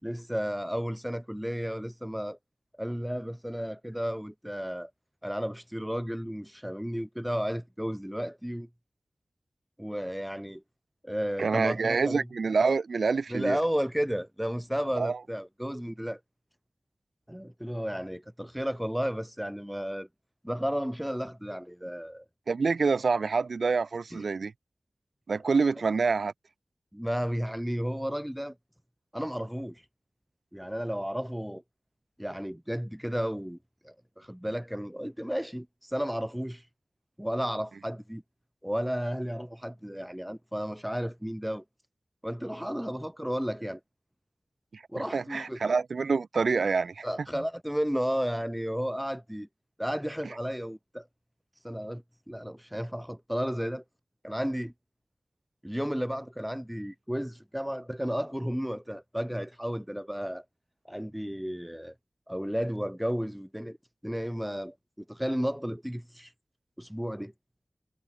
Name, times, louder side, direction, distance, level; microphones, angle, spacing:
voice 1, 0.0-2.4 2.8-4.9 5.2-8.7 9.8-10.6 11.0-12.3 13.3-16.2 17.3-20.1 20.4-22.3 24.1-24.2 26.9-28.6 29.1-29.8 30.5-31.6 32.2-33.6 33.8-36.6 37.2-38.2 38.6-41.6 42.2-43.8 44.9-45.6 47.0-49.5 49.8-51.1 51.6-53.8 54.2-54.7 55.6-60.4 60.9-61.9 62.3-63.8 64.0-66.3 66.8-67.3, equal, 5° right, 3.5 m, -33 dB
voice 2, 11.4-13.6 15.0-15.2 22.5-24.5 25.3-26.3 44.7-44.8 45.1-47.1, right 4 dB, 85° right, 4.1 m, -26 dB
wide cardioid pair, 55°, 0 cm